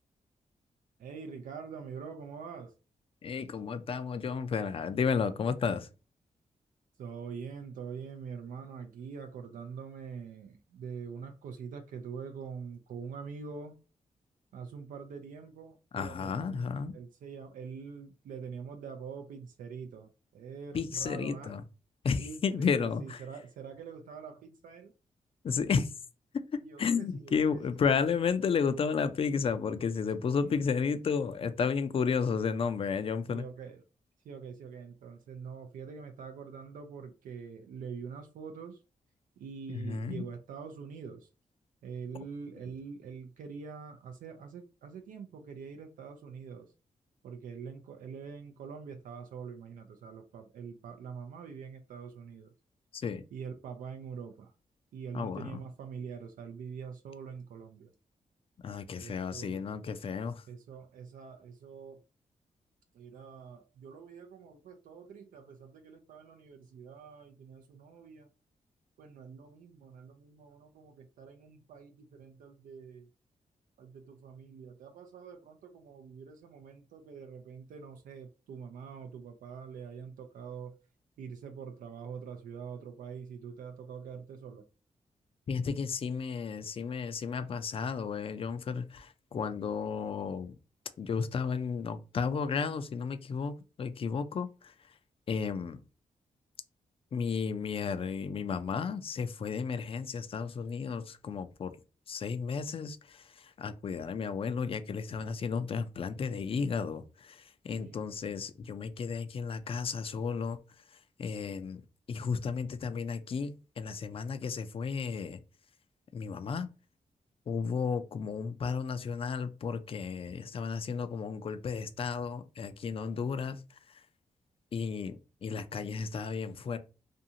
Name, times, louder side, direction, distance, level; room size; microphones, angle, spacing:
voice 1, 1.0-2.7 7.0-13.8 14.5-21.6 22.2-24.9 26.6-28.1 30.1-30.6 33.2-33.8 34.2-38.8 39.4-41.3 41.8-46.7 47.2-52.5 53.3-54.5 54.9-57.9 59.0-59.7 60.5-62.0 62.9-68.3 69.0-73.1 73.8-80.8 81.2-84.7 107.8-108.0, right 6 dB, 85° right, 0.4 m, -45 dB
voice 2, 3.2-5.9 15.9-16.9 20.7-21.6 22.0-23.2 25.4-25.9 26.3-33.4 39.7-40.2 52.9-53.2 55.1-55.6 58.6-60.4 85.5-90.6 91.0-94.7 95.3-95.8 97.1-101.7 102.1-110.6 111.2-111.8 112.1-115.4 116.1-116.7 117.5-124.0 124.7-126.8, left 6 dB, 45° left, 0.4 m, -33 dB
2.6 x 2.4 x 2.7 m
cardioid pair, 75°, 14 cm